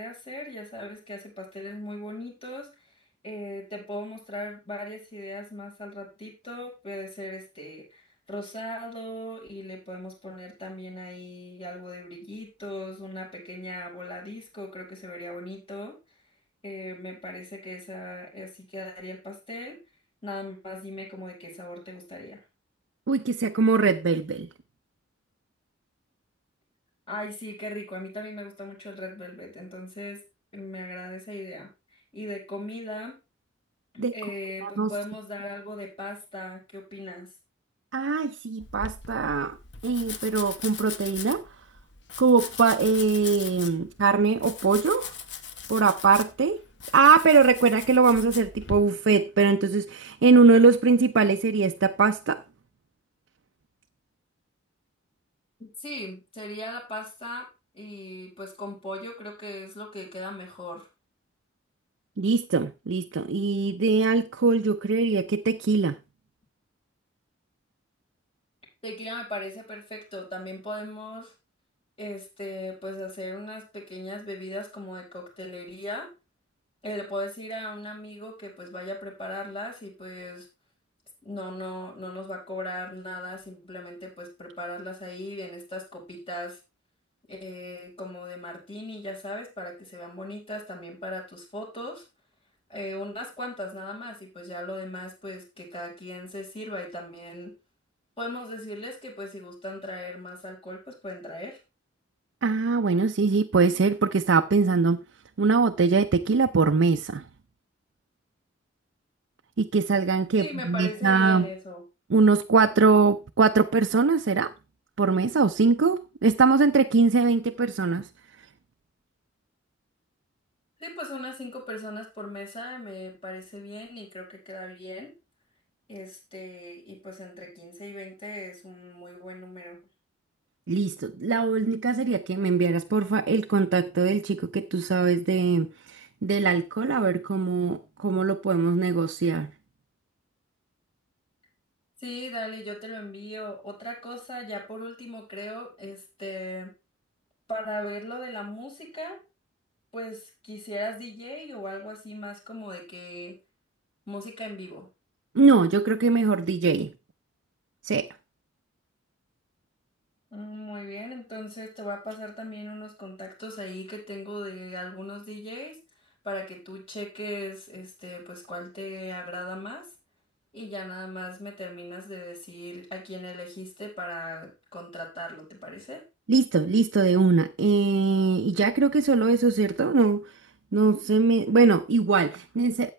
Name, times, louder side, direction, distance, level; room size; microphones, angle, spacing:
voice 1, 0.0-2.7 3.2-16.0 16.6-19.8 20.2-22.4 27.1-30.2 30.5-33.2 33.9-37.3 55.6-57.5 57.7-60.9 68.8-71.3 72.0-76.1 76.8-80.4 81.2-86.6 87.3-92.0 92.7-97.5 98.2-101.6 110.4-111.8 120.8-125.1 125.9-129.8 142.0-146.7 147.5-149.2 149.9-153.4 154.1-154.9 160.3-165.8 166.2-169.9 170.5-176.0, left 1 dB, 30° left, 4.8 m, -38 dB
voice 2, 23.1-24.5 34.0-34.1 34.6-34.9 37.9-39.5 39.8-41.4 42.2-45.1 45.7-46.6 46.9-52.4 62.2-66.0 102.4-105.0 105.4-107.2 109.6-111.5 112.1-114.5 115.0-118.1 130.7-139.5 155.3-156.9 157.8-158.1 176.3-180.2 180.7-182.9, right 4 dB, 75° right, 0.5 m, -22 dB
Domestic sounds home sounds, 38.6-48.8, left 7 dB, 65° left, 1.1 m, -39 dB
13.5 x 8.5 x 3.3 m
head